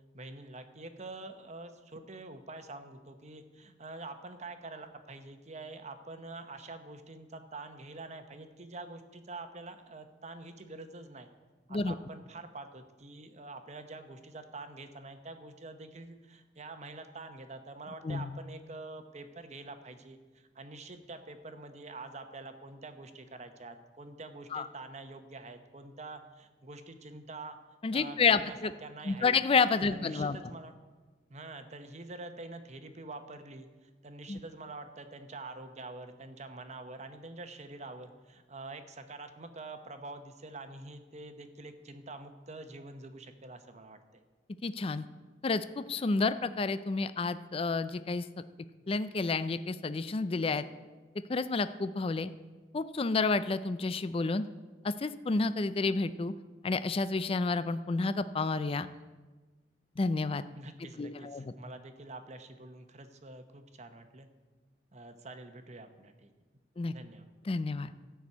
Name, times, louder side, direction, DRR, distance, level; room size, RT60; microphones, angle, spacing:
voice 1, 0.1-11.3 11.7-27.6 27.9-29.3 29.9-30.7 31.3-44.2 60.5-64.3 64.9-66.3 66.9-67.3, right 2 dB, 40° right, 8 dB, 1.0 m, -46 dB
voice 2, 27.8-28.7 29.1-30.4 34.3-34.4 44.6-45.0 45.4-48.2 48.9-50.6 51.3-52.3 52.7-54.4 54.8-56.3 56.6-58.9 60.0-60.4 61.0-61.5 66.8-66.9 67.5-67.9, left 4 dB, 30° left, 13 dB, 0.4 m, -30 dB
13.5 x 6.1 x 8.3 m, 1.3 s
head